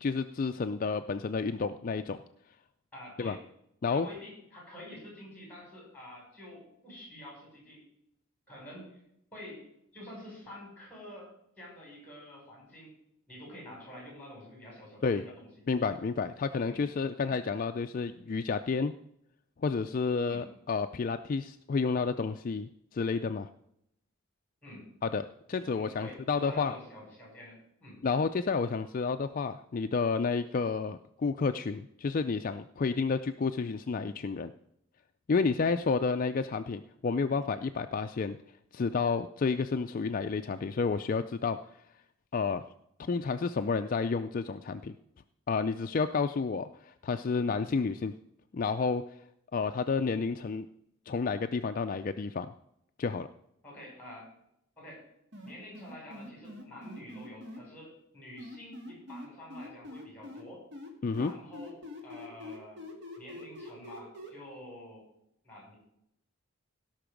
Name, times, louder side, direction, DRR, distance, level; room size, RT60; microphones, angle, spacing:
voice 1, 0.0-2.2 3.2-3.4 3.8-4.1 15.0-15.2 15.7-18.9 19.6-23.5 25.0-26.8 28.0-34.5 35.3-38.4 38.7-41.6 42.3-42.6 43.0-44.9 45.5-48.1 48.5-49.0 49.5-50.7 51.1-52.5 53.0-53.3 61.0-61.3, left 4 dB, 40° left, 8 dB, 0.3 m, -30 dB
voice 2, 2.9-3.4 3.9-7.8 8.5-9.0 9.3-9.7 9.9-12.9 13.3-15.5 16.6-16.8 17.2-17.4 20.3-20.5 24.6-24.9 25.7-28.0 53.6-54.3 54.8-55.1 55.4-60.6 61.1-62.8 63.2-65.1 65.4-65.8, left 1 dB, 5° left, -2 dB, 5.7 m, -48 dB
sound 1, 55.3-57.6 58.4-60.4 60.7-64.3, left 1 dB, 55° right, 2.1 m, -44 dB
17.0 x 6.0 x 5.1 m, 0.77 s
head